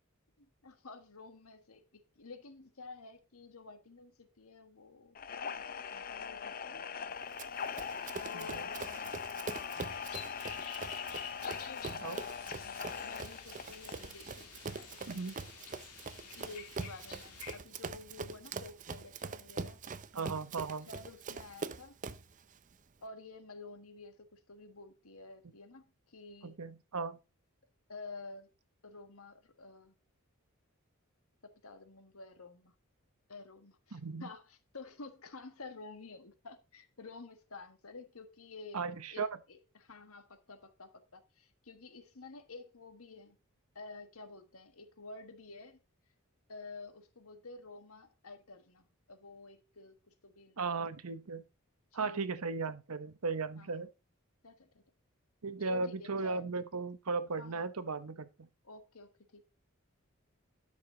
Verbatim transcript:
और रोम में से एक, लेकिन क्या है कि जो वाटिकन सिटी है वो थोड़ा कंट्रोवर्ट है, और एक्चुअल मैंने सोचा नहीं था कि कि इसके बारे में अभी जो वो हुआ ना पोप इलेक्शन वगैरह, हाँ हाँ हाँ हाँ। शायद उसमें आया था। और ये मेलोनी भी ऐसे कुछ तो भी बोलती है रहती है ना कि ओके हाँ अ, रोमा अ, कैपिटल del mundo है रोमा, है रोमा। हाँ, तो उसका आंसर रोम ही होगा। रोम इसका आंसर है, क्योंकि ये आर यू श्योर? एक, एक हाँ हाँ पक्का पक्का पक्का, क्योंकि इसमें ना एक वो भी है, अ, क्या बोलते हैं, एक वर्ड भी है, अ, उसको बोलते हैं रोमा एटर्ना, वो एक कुछ तो भी हाँ ठीक है, हाँ ठीक है, ठीक है। सही आंसर है, सही हाँ आंसर हाँ, है। टा, टा, टा, टा। ठीक है, चलो अभी ठीक है, तो यार चल। मेरे को थोड़ा हाँ पढ़ना हाँ, है, तो बाद में करते हैं। ओके ओके ठीक।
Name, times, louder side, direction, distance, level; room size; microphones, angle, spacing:
voice 1, 0.4-7.2 8.2-9.1 11.4-15.3 16.3-19.8 20.8-22.0 23.0-26.6 27.9-28.5 28.8-29.9 31.4-32.7 33.3-38.8 39.1-43.4 43.7-45.8 46.5-50.8 51.9-52.3 53.6-53.8 54.4-54.8 55.6-56.4 57.4-57.7 58.6-59.4, left 3 dB, 70° left, 1.4 m, -51 dB
sound 1, 5.1-14.1, left 6 dB, 40° left, 0.5 m, -41 dB
Run, 7.4-22.3, right 4 dB, 35° right, 0.5 m, -44 dB
voice 2, 8.3-8.7 11.9-12.2 15.1-15.4 20.1-20.9 26.4-27.2 33.9-34.2 38.7-39.3 50.6-51.4 51.9-53.9 55.4-58.5, right 4 dB, 80° right, 0.9 m, -36 dB
sound 2, 9.9-17.6, left 7 dB, 90° left, 2.0 m, -50 dB
11.0 x 6.7 x 3.9 m
head